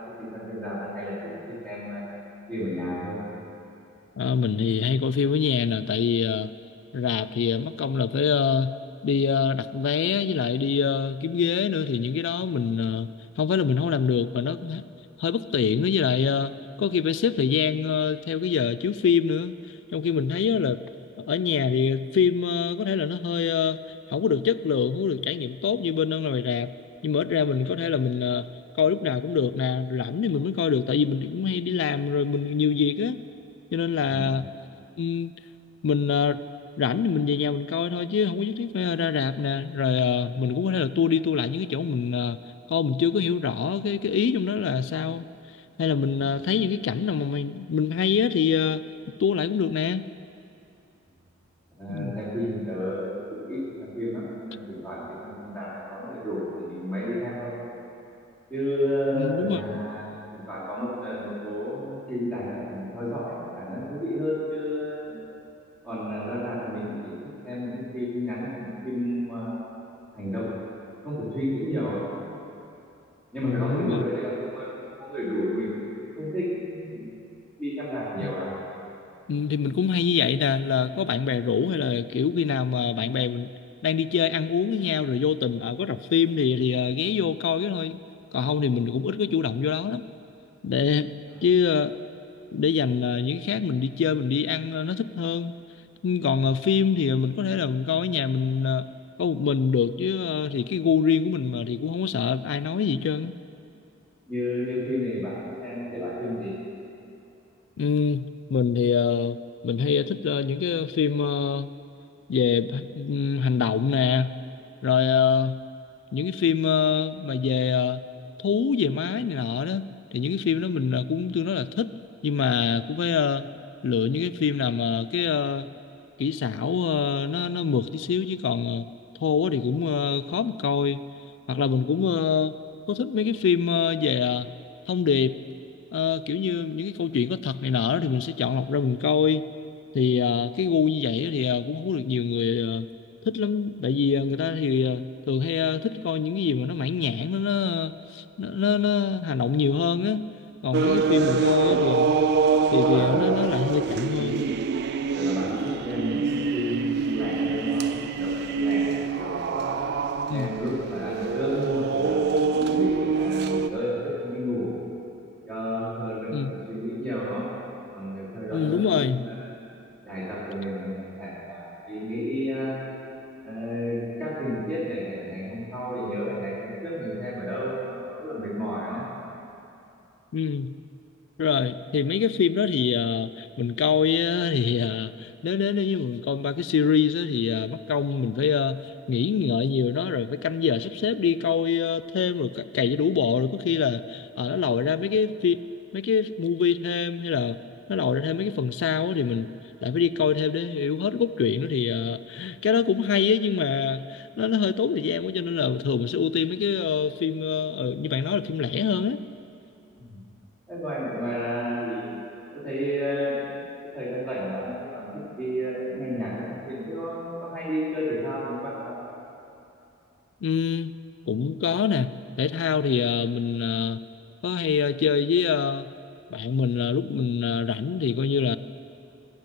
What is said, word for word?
thì thật sự là bạn hay là thích xem ờ, phim ở nhà hơn? Ờ, mình thì hay coi phim ở nhà nè, tại vì ờ, rạp thì ờ, mất công là phải ờ, đi ờ, đặt vé, với lại đi ờ, kiếm ghế nữa, thì những cái đó mình ờ, không phải là mình không làm được, mà nó hơi bất tiện nữa, với lại ờ, có khi phải xếp thời gian ờ, theo cái giờ chiếu phim nữa. Trong khi mình thấy á là ở nhà thì phim ờ, có thể là nó hơi ờ, không có được chất lượng, không có được trải nghiệm tốt như bên ở ngoài rạp, nhưng mà ít ra mình có thể là mình ờ, coi lúc nào cũng được nè, rảnh thì mình mới coi được, tại vì mình cũng hay đi làm rồi, mình nhiều việc á, cho nên là ừm, mình ờ, rảnh thì mình về nhà mình coi thôi, chứ không có nhất thiết phải ra rạp nè. Rồi ờ, mình cũng có thể là tua đi tua lại những cái chỗ mình ờ, coi mình chưa có hiểu rõ cái cái ý trong đó là sao, hay là mình ờ, thấy những cái cảnh nào mà mình mình hay á thì ờ, tua lại cũng được nè. À, xem phim thì tớ tớ cũng ít xem phim lắm, nên thỉnh thoảng thì xem rạp có người rủ thì mới đi xem thôi, chứ Ừ, ở đúng rồi. nhà thỉnh thoảng có một ờ, một số phim rạp thì mình theo dõi nó cảm giác thú vị hơn, chứ còn ờ, ra rạp thì mình chỉ thích xem những cái phim ngắn hoặc những phim ờ, hành động không phải suy nghĩ nhiều ấy. Nhưng mà Ừ, có người đúng rủ rồi. đấy, còn nhưng mà không có người rủ mình cũng không thích đi xem rạp nhiều lắm. Ừ, thì mình cũng hay như vậy nè, là có bạn bè rủ, hay là kiểu khi nào mà bạn bè mình đang đi chơi ăn uống với nhau rồi vô tình ở có rạp phim thì thì ờ, ghé vô coi cái thôi, còn không thì mình cũng ít có chủ động vô đó lắm, để chứ ờ, để dành ờ, những cái khác mình đi chơi mình đi ăn ờ, nó thích hơn. Còn ờ, phim thì mình có thể là mình coi ở nhà mình ờ, có một mình được, chứ ờ, thì cái gu riêng của mình mà, thì cũng không có sợ ai nói gì hết trơn. Như như phim này bạn thích xem thể loại phim gì? Ừm, mình thì ờ, mình hay thích ờ, những cái phim ờ, về ừm, hành động nè, rồi ờ, những cái phim ờ, mà về ờ, thú về máy này nọ đó, thì những cái phim đó mình ờ, cũng tương đối là thích, nhưng mà cũng phải ờ, lựa những cái phim nào mà cái ờ, kỹ xảo ờ, nó nó mượt tí xíu, chứ còn ờ, thô quá thì cũng ờ, khó mà coi. Hoặc là mình cũng ờ, có thích mấy cái phim ờ, về ờ, thông điệp, ờ, kiểu như những cái câu chuyện có thật này nọ đó, thì mình sẽ chọn lọc ra mình coi. Thì ờ, cái gu như vậy thì ờ, cũng không có được nhiều người ờ, thích lắm, tại vì ờ, người ta thì ờ, thường hay ờ, thích coi những cái gì mà nó mãn nhãn, nó nó nó, nó, nó hành động nhiều hơn á, còn mấy cái phim mình coi á thì thì thì nó nó lại hơi chậm hơn. Tức là bạn thích xem những phim lẻ đúng không? Hành động lẻ kiểu ờ, Ừ. xem lúc mà đỡ mua thì là cũng bị à, nghỉ ngơi một chút xong đi ngủ cho hơn là mình Ừ. phải suy nghĩ nhiều đúng không? Còn nếu theo dõi Ừ, những đúng rồi. phim ờ, dài tập thì mình phải ờ, suy nghĩ ờ, ờ, các tình tiết để ngày hôm sau thì nhớ lại ngày hôm trước mình xem ở đâu, nó rất là mệt mỏi đúng không? Ừ. Rồi thì mấy cái phim đó thì ờ, mình coi á, thì ờ, nếu nếu nếu như mình coi ba cái series á, thì ờ, mất công mình phải ờ, nghĩ ngợi nhiều đó, rồi phải canh giờ sắp xếp đi coi ờ, thêm, rồi c- cày cho đủ bộ, rồi có khi là ờ, nó lòi ra mấy cái phim, mấy cái movie thêm, hay là nó lòi ra thêm mấy cái phần sau á, thì mình lại phải đi coi thêm để hiểu hết cốt truyện nữa, thì ờ, cái đó cũng hay á, nhưng mà nó nó hơi tốn thời gian quá, cho nên là thường mình sẽ ưu tiên mấy cái ờ, phim ờ, ờ, như bạn nói là phim lẻ hơn á. Thế ngoài ngoài ra thì tôi thấy ờ, cái thời gian rảnh của bạn thì bạn thích đi ờ, thích nghe nhạc hay xem phim, chứ có có hay đi chơi thể thao cùng bạn không? Ừm, cũng có nè. Thể thao thì ờ, mình ờ, có hay ờ, chơi với ờ, bạn mình, là lúc mình ờ, rảnh thì coi như là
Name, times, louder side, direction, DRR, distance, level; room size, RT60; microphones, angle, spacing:
voice 1, 0.0-2.0 2.5-3.2 51.8-57.5 58.5-65.3 65.8-67.1 67.4-69.6 70.1-70.6 71.0-72.0 73.3-77.1 77.6-78.5 104.3-106.5 150.9-151.7 152.6-153.5 155.1-159.9 160.3-164.7 165.5-167.5 167.9-169.4 170.0-172.8 173.4-179.0 210.1-210.2 210.7-212.1 212.5-213.7 213.9-219.0, equal, 5° left, -11 dB, 3.1 m, -31 dB
voice 2, 4.2-6.5 6.9-8.7 9.0-13.1 13.4-14.8 15.2-19.5 19.9-20.8 21.2-23.8 24.1-26.7 27.0-28.5 28.8-33.2 33.7-34.5 35.0-35.3 35.8-36.4 36.8-42.4 42.7-45.3 45.8-48.8 49.2-50.0 51.9-52.2 59.1-59.8 73.4-74.0 78.2-78.3 79.3-83.5 83.8-88.0 88.3-90.0 90.6-91.1 91.4-91.9 92.5-95.5 96.0-98.9 99.2-103.3 107.8-109.4 109.6-111.7 112.3-114.4 114.8-115.6 116.1-118.0 118.4-119.8 120.1-121.9 122.2-123.4 123.8-125.7 126.2-128.9 129.2-131.0 131.5-132.5 132.9-134.5 134.9-135.4 135.9-139.4 139.9-142.9 143.2-150.3 150.6-152.1 152.7-154.5 160.3-160.5 166.3-166.5 168.5-169.3 180.3-180.7 181.4-188.8 189.1-195.6 195.9-197.6 197.9-199.5 199.8-209.2 220.4-220.9 221.3-222.1 222.4-224.0 224.4-225.9 226.3-228.6, left 6 dB, 65° left, 15 dB, 0.3 m, -25 dB
sound 1, 150.7-163.7, right 5 dB, 55° right, 0.4 m, -25 dB
13.5 x 5.2 x 7.6 m, 2.7 s
head